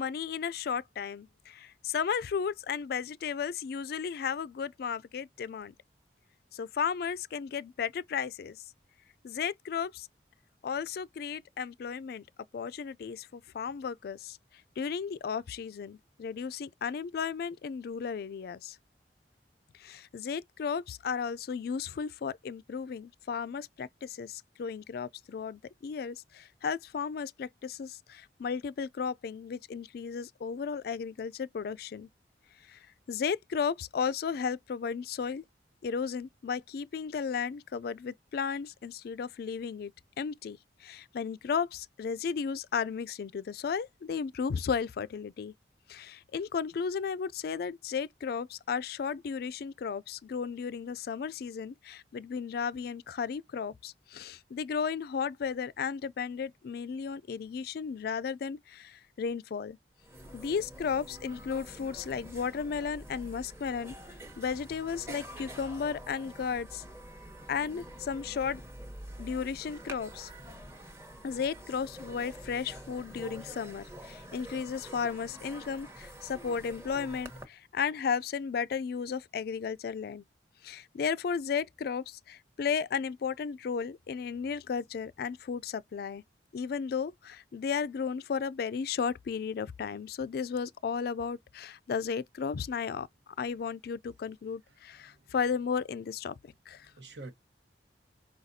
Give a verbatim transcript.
money in a short time. Summer fruits and vegetables usually have a good market demand, so farmers can get better prices. Zayed crops also create employment opportunities for farm workers during the off season, reducing unemployment in rural areas. Zayed crops are also useful for improving farmers' practices. Growing crops throughout the years helps farmers practices multiple cropping, which increases overall agriculture production. Zayed crops also help prevent soil erosion by keeping the land covered with plants instead of leaving it empty. When crops residues are mixed into the soil, they improve soil fertility. In conclusion, I would say that jade crops are short duration crops grown during the summer season between Rabi and Kharif crops. They grow in hot weather and depended mainly on irrigation rather than rainfall. These crops include fruits like watermelon and muskmelon, vegetables like cucumber and gourds, and some short duration crops. Zayed crops provide fresh food during summer, increases farmers' income, support employment, and helps in better use of agriculture land. Therefore, zayed crops play an important role in Indian culture and food supply, even though they are grown for a very short period of time. So, this was all about the zayed crops. Now, I want you to conclude furthermore in this topic. Sure.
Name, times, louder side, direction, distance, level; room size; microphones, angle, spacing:
voice 1, 0.0-5.7 6.5-8.6 9.2-10.1 10.6-12.2 12.5-14.4 14.8-18.8 19.8-32.1 32.7-32.8 33.1-35.4 35.8-39.9 40.2-45.5 45.9-59.8 60.3-64.0 64.4-66.8 67.5-68.6 69.2-70.3 71.2-80.2 80.6-86.2 86.5-96.4 96.7-96.9, left 6 dB, 55° left, 0.3 m, -34 dB
sound 1, 59.7-59.8 60.0-77.4, right 1 dB, 15° right, 0.9 m, -47 dB
voice 2, 95.0-95.3 96.8-97.3, right 2 dB, 75° right, 1.1 m, -47 dB
5.0 x 4.0 x 2.7 m
head